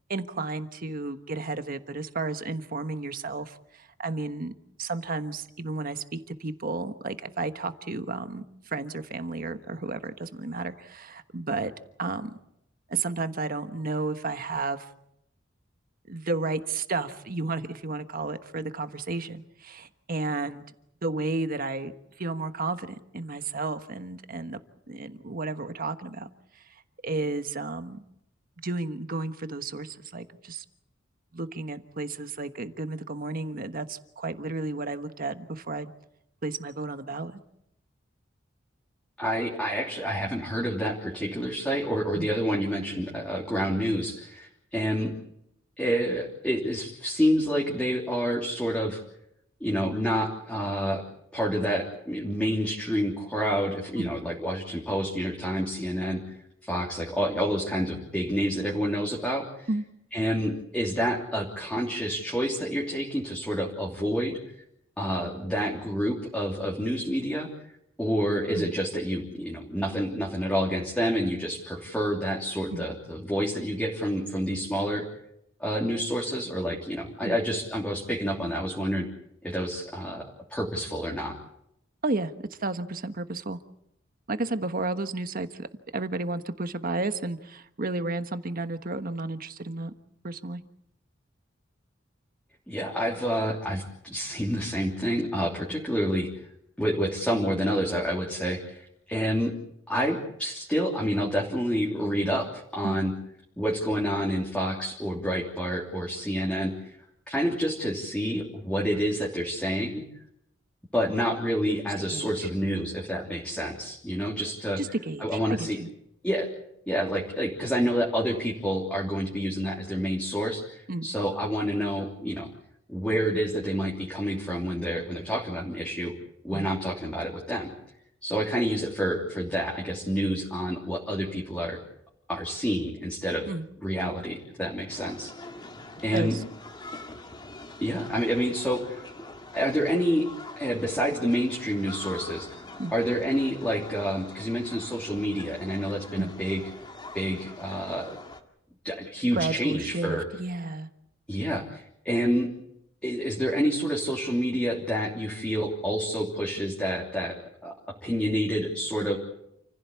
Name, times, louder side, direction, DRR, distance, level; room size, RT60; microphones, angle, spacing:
voice 1, 0.1-4.5 4.8-11.7 12.0-12.3 12.9-14.9 16.1-20.6 21.0-21.9 22.2-24.6 24.9-26.3 26.5-26.6 27.0-28.0 28.6-30.6 31.3-35.9 36.4-37.4 42.1-42.3 54.0-54.1 59.7-59.8 68.5-68.7 72.7-72.9 77.2-77.4 82.0-82.3 82.6-83.6 84.3-89.9 90.2-90.6 102.8-103.0 112.1-112.5 114.8-115.9 120.9-121.1 126.5-126.7 133.5-133.7 136.1-136.4 142.8-142.9 146.2-146.3 149.3-150.9, right 3 dB, 50° right, 10 dB, 1.3 m, -32 dB
voice 2, 39.2-45.2 45.8-49.0 49.6-51.0 51.3-56.2 56.6-59.7 60.1-64.4 65.0-67.5 68.0-75.1 75.6-79.1 79.4-80.2 80.5-81.3 92.7-96.3 96.8-99.6 99.9-103.1 103.6-107.0 107.3-110.0 110.9-114.8 115.2-115.8 116.2-116.5 116.9-122.5 122.9-126.1 126.4-127.7 128.2-131.8 132.3-133.5 133.8-135.3 136.0-136.4 137.8-139.0 139.5-140.3 140.6-142.6 142.9-146.6 147.1-148.2 148.8-150.3 151.3-152.5 153.0-157.7 158.0-159.2, equal, 5° left, -3 dB, 3.2 m, -28 dB
sound 1, 134.9-148.4, left 2 dB, 25° left, 2.1 m, -44 dB
29.0 x 16.0 x 8.4 m, 0.79 s
head